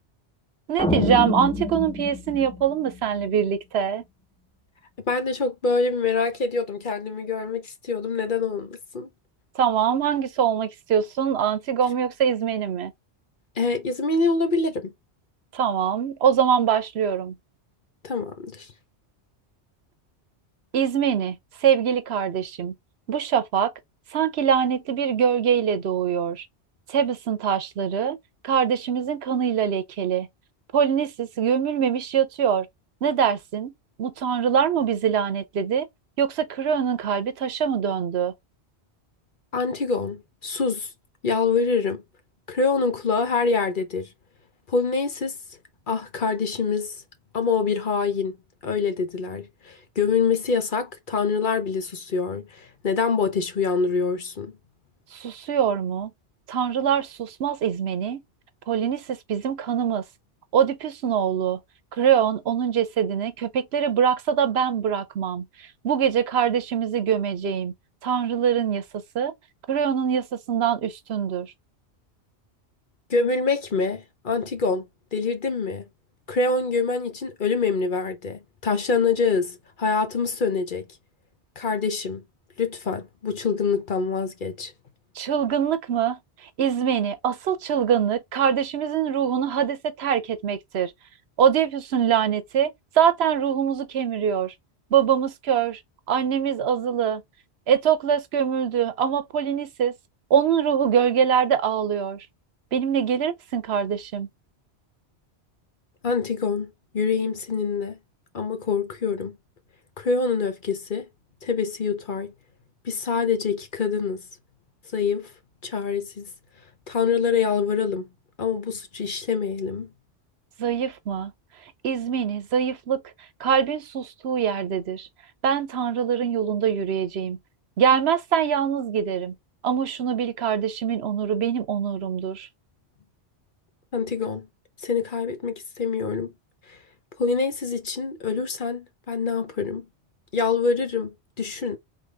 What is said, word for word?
Ne diyeceğim? Antigone'un piyesini yapalım mı seninle birlikte? Ben de çok böyle bir merak ediyordum. Kendimi görmek istiyordum. Neden olmasın? Tamam. Hangisi olmak istiyorsun? Antigone mu yoksa İzmeni mi? Ee, İzmirli olabilirim. Tamam. O zaman başlıyorum. Tamamdır. İzmeni, sevgili kardeşim, bu şafak sanki lanetli bir gölgeyle doğuyor. Tebes'in taşları kardeşimizin kanıyla lekeli. Polinisis gömülmemiş yatıyor. Ne dersin? Bu tanrılar mı bizi lanetledi, yoksa Kreon'un kalbi taşa mı döndü? Antigon, sus, yalvarırım. Creon'un kulağı her yerdedir. Poloneises, ah kardeşimiz, ama o bir hain, öyle dediler. Gömülmesi yasak, tanrılar bile susuyor. Neden bu ateşi uyandırıyorsun? Susuyor mu? Tanrılar susmaz İzmeni. Polinisis bizim kanımız. Oedipus'un oğlu. Kreon onun cesedini köpeklere bıraksa da ben bırakmam. Bu gece kardeşimizi gömeceğim. Tanrıların yasası, Kreon'un yasasından üstündür. Gömülmek mi? Antigon, delirdin mi? Creon gömen için ölüm emri verdi. Taşlanacağız, hayatımız sönecek. Kardeşim, lütfen bu çılgınlıktan vazgeç. Çılgınlık mı? İzmeni, asıl çılgınlık kardeşimizin ruhunu Hades'e terk etmektir. Oedipus'un laneti zaten ruhumuzu kemiriyor. Babamız kör, annemiz azılı. Etokles gömüldü ama Polinisis, onun ruhu gölgelerde ağlıyor. Benimle gelir misin kardeşim? Antigon, yüreğim seninle ama korkuyorum. Creon'un öfkesi Tebes'i yutar. Biz sadece iki kadınız. Zayıf, çaresiz. Tanrılara yalvaralım ama bu suçu işlemeyelim. Zayıf mı? İzmini, zayıflık kalbin sustuğu yerdedir. Ben tanrıların yolunda yürüyeceğim. Gelmezsen yalnız giderim. Ama şunu bil, kardeşimin onuru benim onurumdur. Antigon, seni kaybetmek istemiyorum. Poloneises için ölürsen ben ne yaparım? Yalvarırım, düşün.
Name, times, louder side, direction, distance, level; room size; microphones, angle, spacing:
voice 1, 0.7-4.0 9.5-12.9 15.5-17.4 20.7-22.7 23.1-23.7 24.1-26.5 26.9-28.2 28.4-30.3 30.7-32.7 33.0-33.7 34.0-35.9 36.2-38.3 55.1-56.1 56.5-58.2 58.7-60.0 60.5-61.6 62.0-67.7 68.0-68.8 69.1-69.3 69.7-71.5 85.2-90.9 91.4-94.5 94.9-95.8 96.1-97.2 97.7-99.9 100.3-102.3 102.7-104.3 120.6-121.3 121.8-123.0 123.4-125.1 125.4-127.4 127.8-129.3 129.6-132.5, right 8 dB, 70° right, 0.9 m, -23 dB
sound 1, 0.8-3.2, left 3 dB, 10° left, 0.5 m, -28 dB
voice 2, 5.1-9.1 13.6-14.9 18.0-18.7 39.5-40.9 41.2-42.0 42.5-44.1 44.7-45.4 45.9-47.0 47.3-48.4 48.6-54.5 73.1-74.9 75.1-75.8 76.3-80.9 81.6-82.2 82.6-84.7 106.0-108.0 108.3-109.4 110.0-111.1 111.4-112.3 112.8-114.2 114.9-115.3 115.6-116.3 116.9-118.1 118.4-119.9 133.9-134.5 134.8-136.3 136.7-136.8 137.2-139.8 140.3-141.8, left 5 dB, 50° left, 1.0 m, -25 dB
3.8 x 3.5 x 3.3 m
omnidirectional pair, 1.2 m